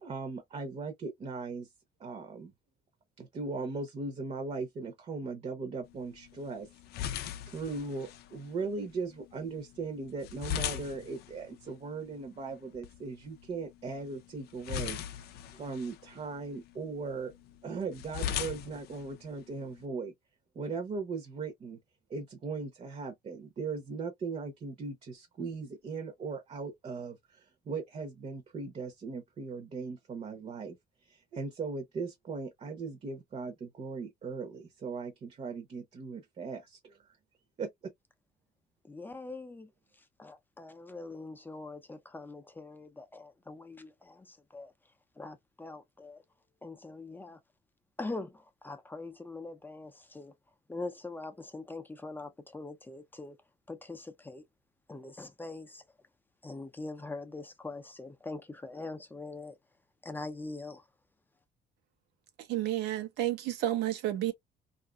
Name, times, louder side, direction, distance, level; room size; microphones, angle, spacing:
voice 1, 0.0-1.7 2.0-2.5 3.2-6.7 7.5-17.3 17.6-20.1 20.5-21.8 22.1-30.8 31.0-37.2 37.6-37.9, right 4 dB, 40° right, 0.8 m, -38 dB
sound 1, 5.9-19.8, left 10 dB, 70° left, 0.4 m, -41 dB
voice 2, 38.9-39.7 40.2-44.7 45.2-46.2 46.6-47.4 48.0-50.3 50.7-53.4 53.7-54.4 54.9-55.8 56.4-59.6 60.0-60.8, left 3 dB, 10° left, 0.5 m, -43 dB
voice 3, 62.5-64.3, right 13 dB, 85° right, 0.9 m, -31 dB
2.6 x 2.6 x 2.3 m
cardioid pair, 110°, 17 cm